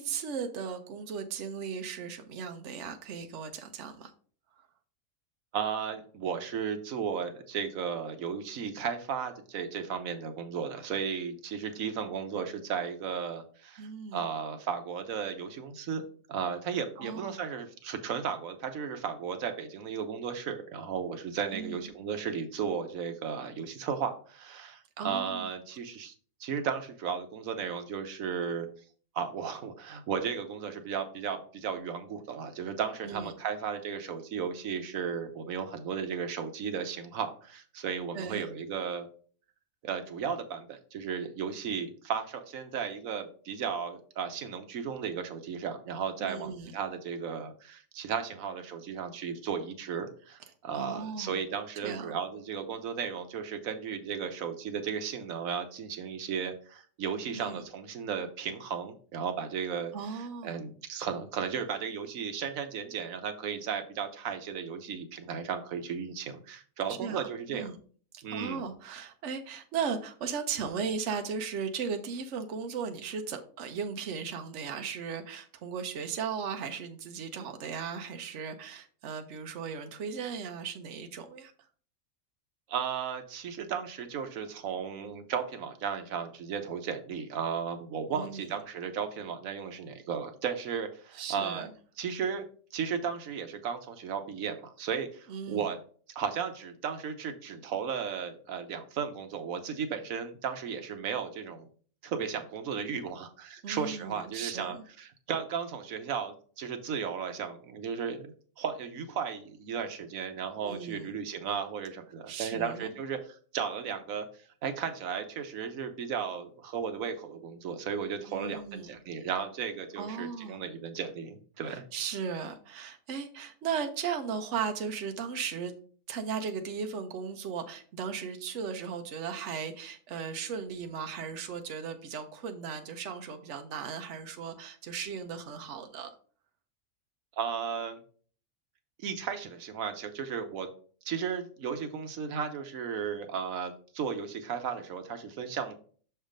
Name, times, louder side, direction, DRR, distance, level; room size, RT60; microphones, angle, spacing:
voice 1, 0.0-4.1 13.8-14.2 17.0-17.4 21.5-21.9 25.0-25.5 33.0-33.3 38.1-38.5 46.2-46.7 50.7-51.4 51.8-52.1 57.3-57.6 59.9-60.6 67.0-67.2 67.5-67.8 68.1-81.5 88.1-88.5 91.1-91.7 95.3-95.7 103.6-104.8 110.6-111.1 112.3-112.8 118.3-118.9 120.0-120.6 121.7-125.7 126.1-136.1, right 6 dB, 65° right, 6 dB, 1.1 m, -37 dB
voice 2, 5.5-26.1 26.4-28.7 29.1-39.1 39.8-67.7 68.2-68.6 82.7-91.7 92.0-92.5 92.7-95.8 96.1-101.7 102.0-113.2 113.5-114.3 114.6-121.8 137.4-138.0 139.0-140.7 141.0-145.7, right 7 dB, 85° right, 7 dB, 1.2 m, -35 dB
6.5 x 3.4 x 5.1 m, 0.43 s
omnidirectional pair, 1.4 m